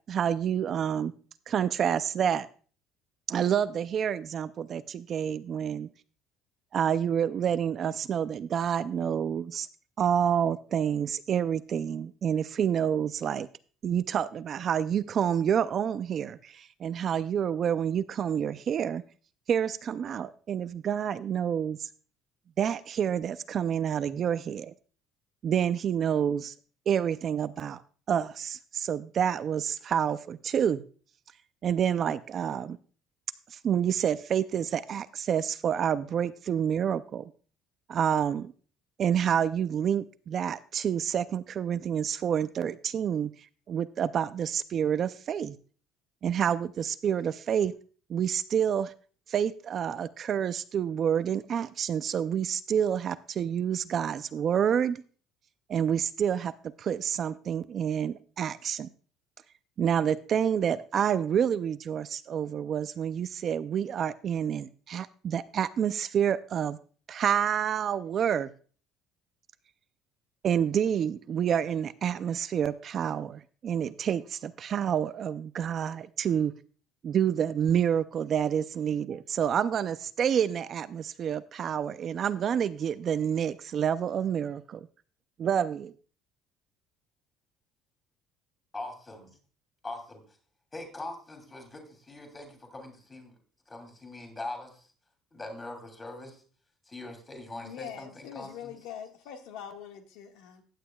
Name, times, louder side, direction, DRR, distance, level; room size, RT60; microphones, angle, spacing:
voice 1, 0.1-1.1 1.5-2.5 3.3-5.9 6.7-9.7 10.0-13.5 13.8-19.0 19.5-21.9 22.6-24.7 25.4-26.5 26.9-27.8 28.1-30.8 31.6-32.8 33.5-37.2 37.9-38.5 39.0-43.3 43.7-45.6 46.2-47.7 48.1-48.9 49.3-55.0 55.7-56.5 56.8-58.9 59.8-66.8 67.1-68.5 70.4-76.5 77.0-84.9 85.4-85.9, right 8 dB, 40° right, 13 dB, 0.4 m, -28 dB
voice 2, 88.7-89.3 89.8-90.2 90.7-93.3 93.7-94.9 95.3-96.4 96.9-98.7, left 2 dB, 15° left, 4 dB, 2.6 m, -42 dB
voice 3, 97.6-100.6, left 8 dB, 85° left, 4 dB, 1.6 m, -43 dB
15.0 x 9.1 x 2.3 m, 0.41 s
cardioid pair, 150°, 0 cm